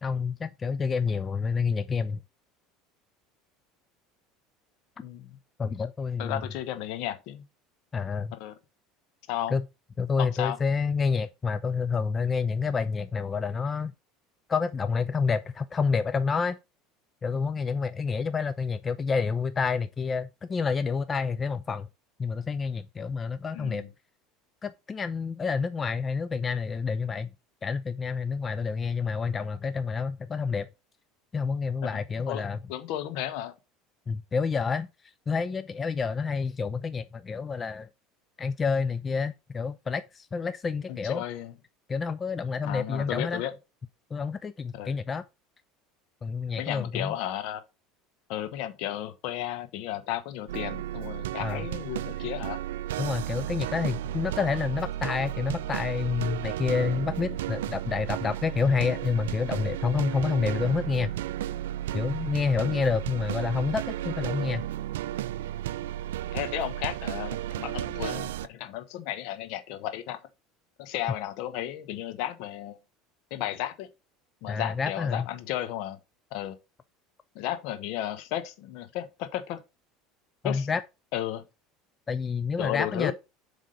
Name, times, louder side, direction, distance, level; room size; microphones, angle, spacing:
voice 1, 0.0-2.2 5.6-6.4 7.9-8.3 9.5-9.6 10.0-13.9 14.5-16.6 17.2-21.9 22.2-23.8 24.6-27.3 27.6-30.7 31.3-32.6 34.1-34.9 35.3-37.9 38.4-41.2 41.9-43.4 44.1-45.2 46.2-47.1 51.4-51.7 53.0-61.1 61.9-64.6 74.5-75.3 80.4-80.8 82.1-83.1, left 5 dB, 30° left, 0.4 m, -28 dB
voice 2, 5.0-5.4 6.2-7.4 8.3-8.6 9.3-9.6 10.2-10.6 23.5-23.9 31.9-33.5 40.9-41.6 42.6-43.5 44.7-44.9 46.6-47.6 48.3-52.6 62.6-62.8 66.3-70.3 70.8-72.8 73.3-73.9 74.4-76.0 76.3-76.6 77.3-79.6 80.4-80.7 81.1-81.4 82.6-83.1, left 12 dB, 65° left, 1.0 m, -34 dB
sound 1, 50.5-68.5, right 13 dB, 80° right, 0.3 m, -33 dB
7.4 x 3.6 x 5.1 m
hypercardioid pair, 75°, 0 cm